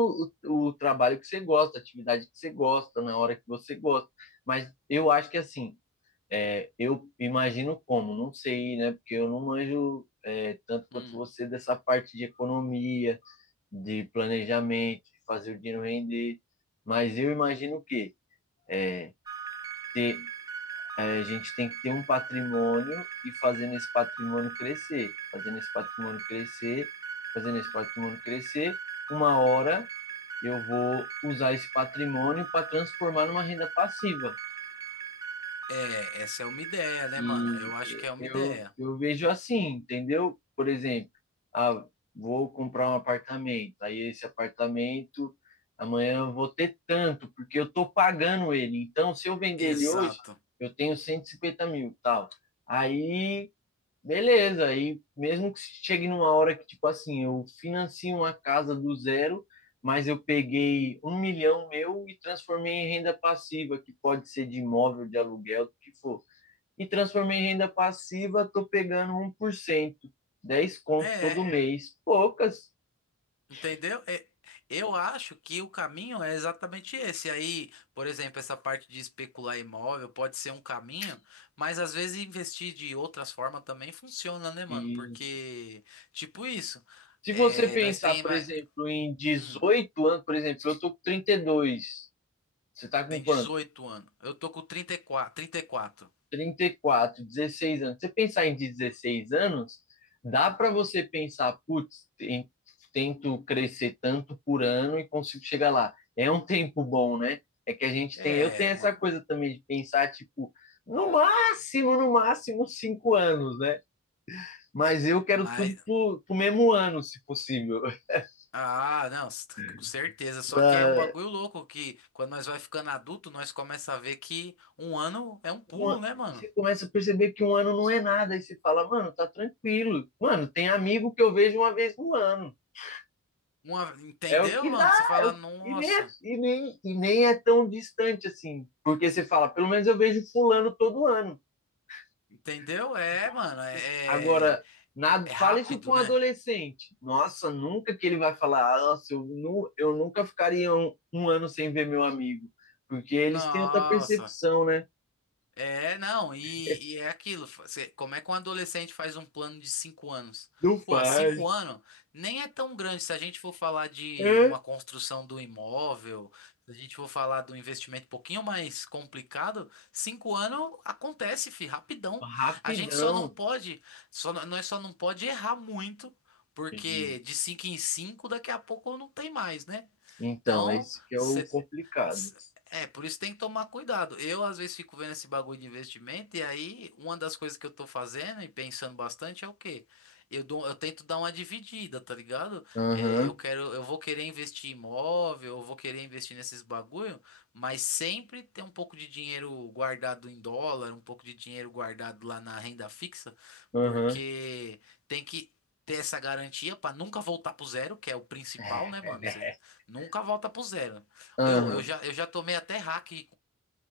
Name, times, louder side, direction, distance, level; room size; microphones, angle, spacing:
voice 1, 0.0-5.7 6.3-13.3 13.7-15.0 15.3-16.4 16.9-18.1 18.7-19.1 19.9-20.3 21.0-26.9 27.3-28.7 29.1-29.9 30.4-34.3 37.2-40.3 40.6-41.0 41.5-41.8 42.2-45.3 45.8-50.2 50.6-52.3 52.7-53.5 54.0-59.4 59.8-65.7 66.0-66.2 66.8-69.9 70.4-72.6 73.5-73.6 81.0-81.1 84.7-85.2 87.2-92.1 92.8-93.5 96.3-99.7 100.2-102.5 102.9-107.4 107.7-110.5 110.9-113.8 114.3-118.3 119.6-119.9 120.5-121.1 125.8-126.0 126.6-132.5 132.8-133.0 134.3-135.3 135.7-141.3 141.9-142.0 144.1-144.6 145.0-152.5 152.9-154.8 156.7-156.8 160.6-161.4 164.2-164.5 172.3-173.3 176.7-177.1 180.2-180.8 181.1-182.3 192.8-193.3 203.7-204.2 208.6-209.5 211.4-211.8, left 3 dB, 35° left, 0.6 m, -28 dB
sound 1, 19.3-38.1, right 7 dB, 15° right, 0.5 m, -39 dB
voice 2, 35.7-38.7 49.6-50.1 71.0-71.4 73.6-88.4 89.3-89.6 93.1-96.1 108.2-108.9 114.8-114.9 115.3-115.7 118.5-126.4 133.6-136.1 142.4-144.5 145.3-145.6 145.8-146.1 153.3-154.3 155.6-160.5 160.9-176.1 176.6-180.8 181.2-181.5 182.1-182.3 182.7-205.5 205.9-209.5 209.9-213.3, left 5 dB, 75° left, 1.0 m, -34 dB
5.0 x 2.5 x 3.1 m
head